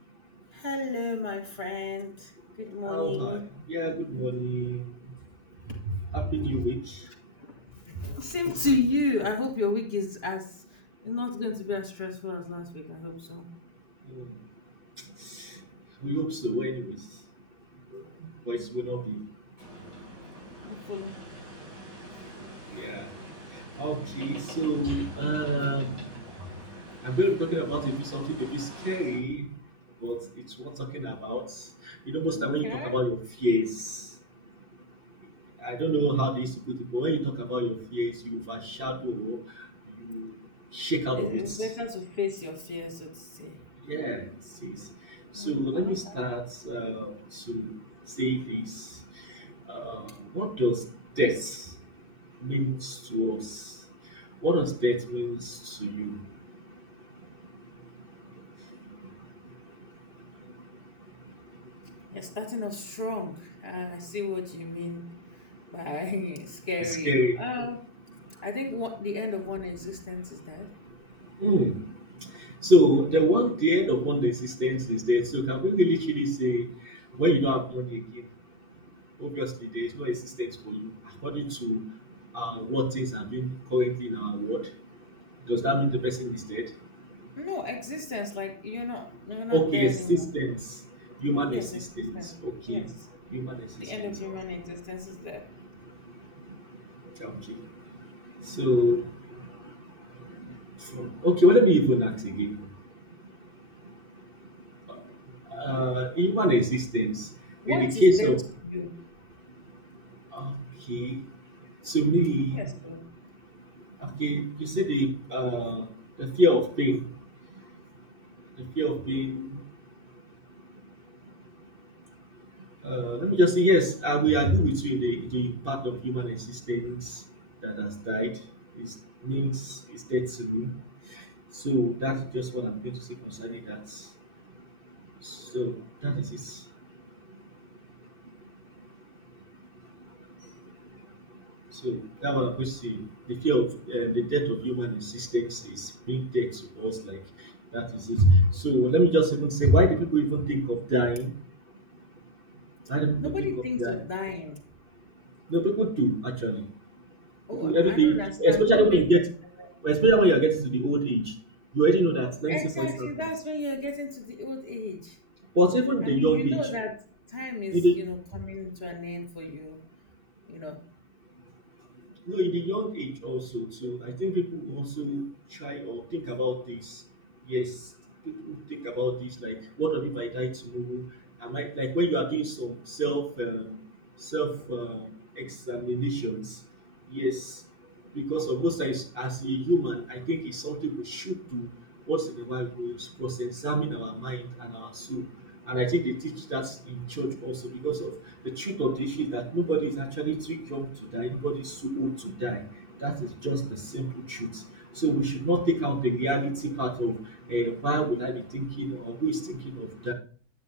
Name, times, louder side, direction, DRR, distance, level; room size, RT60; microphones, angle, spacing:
voice 1, 0.5-2.3 2.6-3.4 7.4-7.5 7.9-13.4 20.6-21.2 24.9-25.1 32.3-32.9 41.1-43.6 45.3-46.2 62.1-65.0 65.7-67.8 68.4-70.7 87.4-90.3 91.5-92.3 92.7-92.9 93.8-95.4 107.6-108.3 108.6-108.9 112.5-113.0 153.2-154.6 157.5-159.0 159.6-159.7 162.5-165.2 166.0-166.9 167.3-169.8 170.5-170.8, left 3 dB, 40° left, 1 dB, 1.6 m, -33 dB
voice 2, 2.9-3.4 3.7-4.8 6.3-6.8 16.0-17.0 18.5-19.2 22.7-23.0 23.8-26.0 27.0-29.4 30.0-30.2 30.9-31.4 32.1-33.7 35.6-39.4 40.1-40.3 40.7-41.7 43.9-44.2 44.6-44.8 45.4-47.7 48.2-48.6 49.7-50.1 50.3-50.8 51.2-51.6 52.4-53.6 54.4-56.1 66.8-67.4 71.4-71.7 72.6-76.7 77.2-78.0 79.2-80.9 81.2-81.8 82.3-84.6 85.5-86.6 89.5-90.6 91.2-91.6 92.0-92.1 92.4-92.8 93.3-93.6 97.2-97.3 98.5-99.0 100.9-102.5 105.5-107.3 107.7-108.4 110.3-110.6 110.9-111.2 111.9-112.6 114.0-115.8 116.2-117.0 118.8-119.5 122.8-127.0 127.6-128.3 128.8-128.9 129.2-129.5 130.1-130.7 131.6-132.9 133.4-133.8 135.3-135.7 136.0-136.4 141.8-143.0 143.4-146.5 146.8-147.2 147.7-151.3 152.9-153.5 153.8-154.0 155.5-156.6 157.6-159.2 159.8-161.2 161.7-163.1 165.6-166.6 167.7-168.0 172.3-175.2 175.6-176.8 177.5-177.7 178.4-178.6 178.8-179.1 179.4-180.5 180.7-181.0 181.4-183.8 184.3-185.1 185.4-186.4 187.1-187.4 188.1-191.7 192.1-192.9 193.2-195.2 195.7-196.1 196.5-197.6 197.8-198.1 198.6-200.8 201.1-202.1 202.4-202.6 203.0-203.7 203.9-204.5 205.0-207.1 207.5-210.1, right 1 dB, 35° right, 1 dB, 1.4 m, -26 dB
sound 1, 19.6-29.2, right 1 dB, 85° right, 5.4 m, -44 dB
9.6 x 9.4 x 2.7 m, 0.42 s
omnidirectional pair, 1.8 m